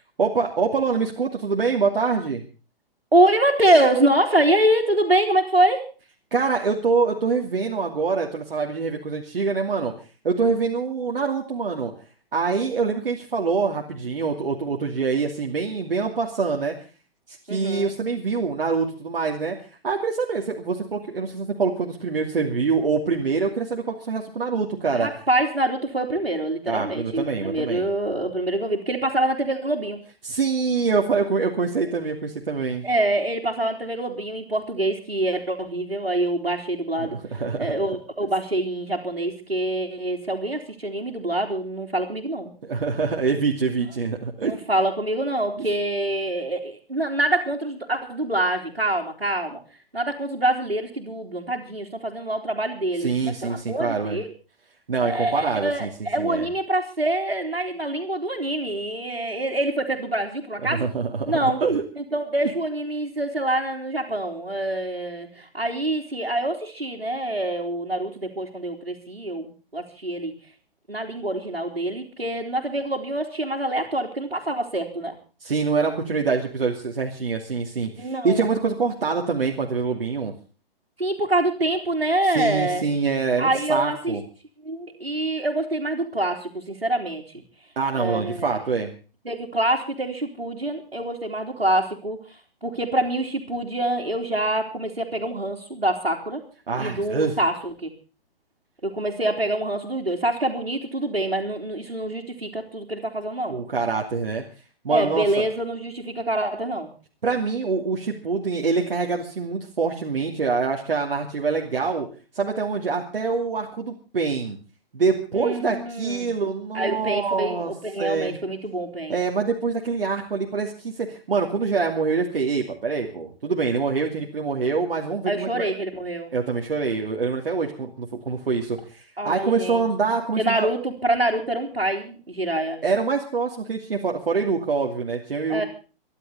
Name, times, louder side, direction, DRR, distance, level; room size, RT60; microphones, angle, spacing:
voice 1, 0.2-2.4 6.3-9.9 10.2-11.9 12.3-16.7 17.3-19.6 19.8-25.1 26.7-27.9 30.2-32.8 37.0-37.8 42.6-44.6 53.0-54.2 54.9-55.9 56.2-56.5 60.6-61.8 75.4-80.3 82.3-84.2 87.8-88.9 96.7-97.4 103.5-104.4 104.8-105.5 107.2-112.1 112.3-114.6 114.9-117.7 118.0-118.4 119.1-125.7 126.3-130.7 132.8-135.6, right 5 dB, 65° right, 1 dB, 2.8 m, -25 dB
voice 2, 3.1-5.9 17.5-17.9 24.9-30.0 32.8-37.2 37.6-42.5 44.4-49.6 49.9-54.3 55.0-60.9 61.3-61.6 62.0-70.3 70.9-75.2 78.0-78.4 81.0-82.8 83.4-84.2 84.7-87.2 87.9-88.6 89.3-92.2 92.6-96.4 96.8-97.9 98.8-103.6 104.9-106.9 115.3-116.3 116.7-119.2 125.3-126.3 129.2-129.8 130.4-132.8 135.5-135.6, right 1 dB, 85° right, -3 dB, 3.5 m, -25 dB
25.0 x 11.5 x 4.0 m, 0.36 s
figure-of-eight pair, 120°, 29 cm